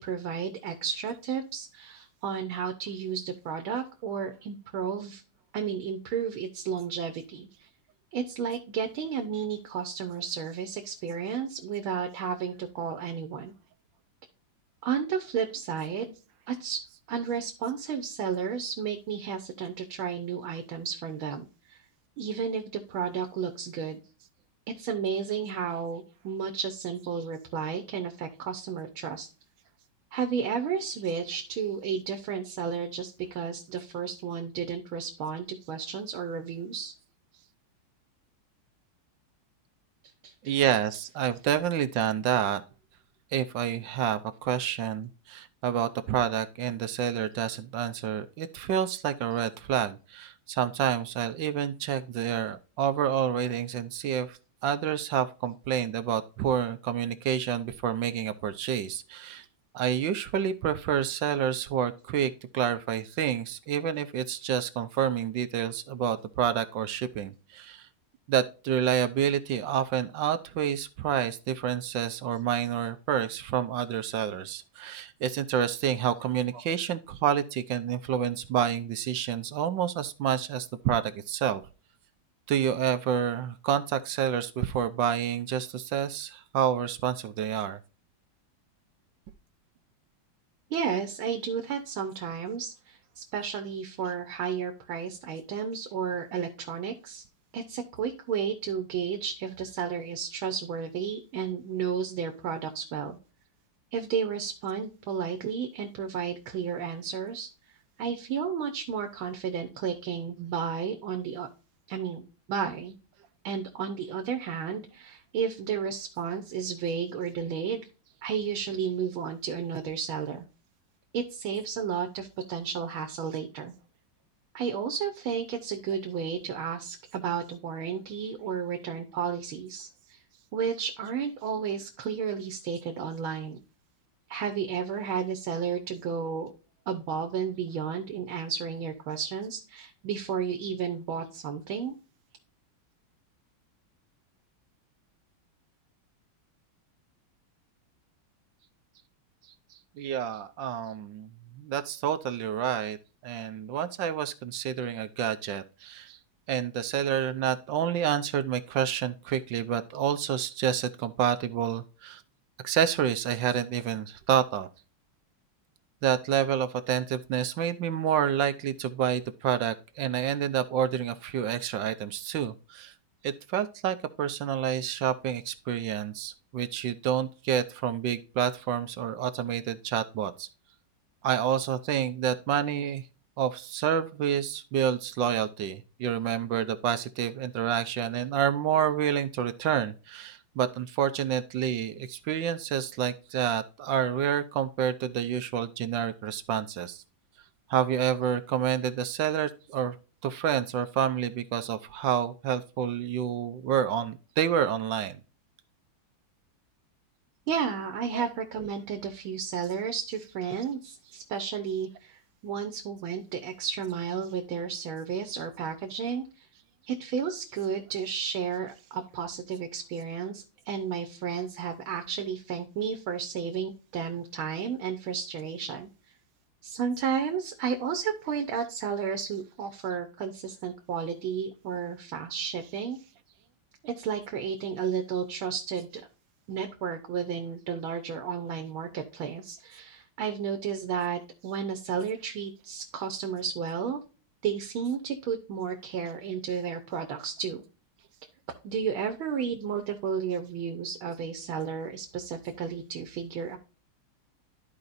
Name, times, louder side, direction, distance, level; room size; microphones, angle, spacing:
voice 1, 0.0-5.2 5.5-7.5 8.1-13.5 14.8-16.1 16.5-16.8 17.1-21.8 22.2-24.0 24.8-29.3 30.1-36.9 40.2-40.5 90.7-97.2 97.5-103.2 103.9-107.5 108.0-111.5 111.9-112.2 112.5-112.9 113.4-117.9 118.2-120.4 121.1-123.7 124.5-130.2 130.5-133.6 134.3-136.5 136.9-141.9 207.5-216.5 216.9-225.9 226.6-233.0 233.8-236.0 236.5-244.0 244.4-247.6 248.6-253.6, right 7 dB, 85° right, 1.8 m, -32 dB
voice 2, 40.4-42.6 43.3-59.4 59.7-67.9 68.3-81.6 82.5-87.8 150.0-153.0 153.2-156.2 156.5-162.2 162.6-164.7 166.0-172.9 173.2-180.5 181.2-183.0 183.4-197.0 197.7-200.0 200.2-205.2 208.1-208.2, right 9 dB, 70° right, 1.4 m, -28 dB
13.0 x 4.9 x 2.6 m
omnidirectional pair, 2.2 m